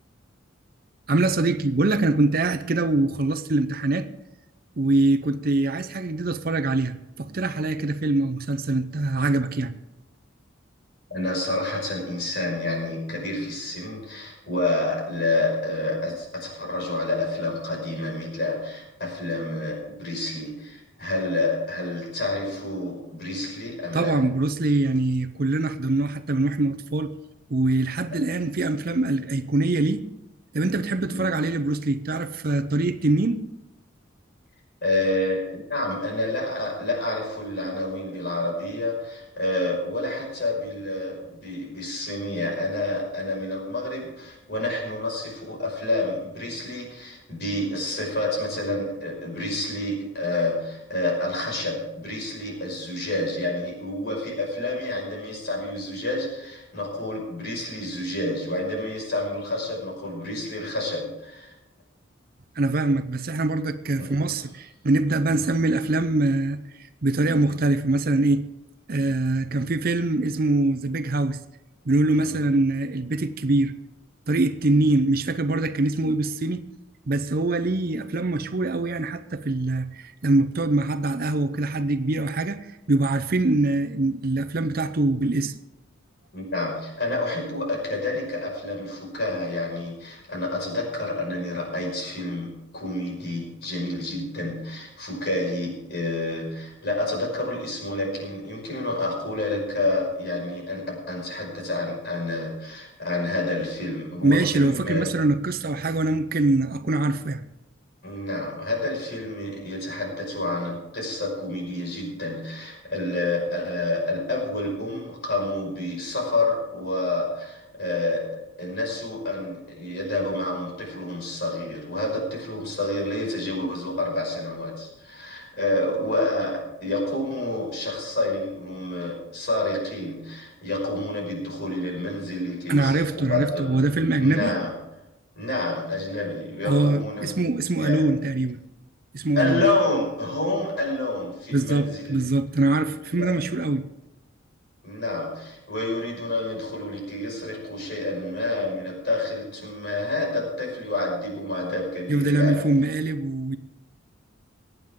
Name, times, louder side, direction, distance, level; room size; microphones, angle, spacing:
voice 1, 1.1-4.1 4.8-9.7 23.9-27.1 27.5-30.0 30.5-33.4 62.6-66.6 67.0-68.5 68.9-71.4 71.8-73.7 74.3-76.6 77.1-85.5 104.2-107.4 132.7-134.5 136.6-138.6 139.1-139.7 141.5-143.9 152.1-153.6, right 2 dB, 50° right, 0.7 m, -23 dB
voice 2, 11.1-24.2 31.1-31.2 34.8-61.5 64.0-64.1 65.3-65.4 72.2-72.4 86.3-92.5 92.7-105.1 108.0-118.2 118.6-133.8 134.2-134.7 135.4-137.4 137.7-138.1 139.4-142.2 143.1-143.3 144.8-152.7, left 2 dB, 55° left, 5.5 m, -28 dB
23.0 x 9.3 x 3.7 m
head